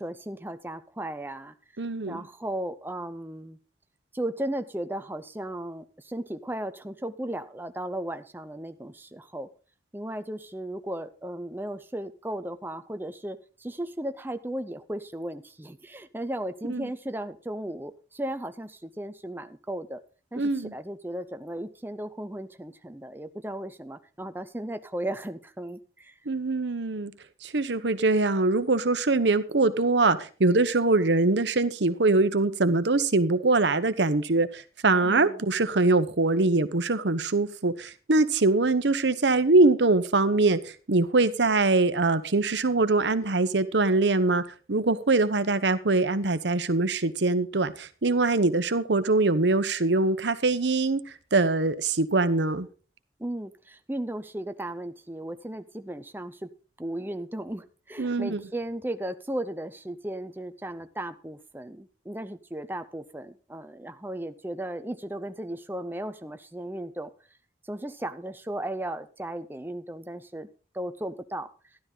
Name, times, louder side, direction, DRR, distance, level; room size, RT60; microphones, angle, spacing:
voice 1, 0.0-1.5 2.1-3.6 4.1-9.5 9.9-20.0 20.3-26.2 35.0-35.4 53.2-56.5 56.8-67.1 67.6-70.5 70.7-71.5, right 1 dB, 10° right, 9 dB, 0.6 m, -35 dB
voice 2, 1.8-2.2 16.7-16.9 20.4-20.7 26.3-27.1 27.4-40.6 40.9-44.4 44.7-51.0 51.3-52.7 58.0-58.4, right 3 dB, 80° right, 13 dB, 1.0 m, -23 dB
12.5 x 12.0 x 3.9 m, 0.37 s
head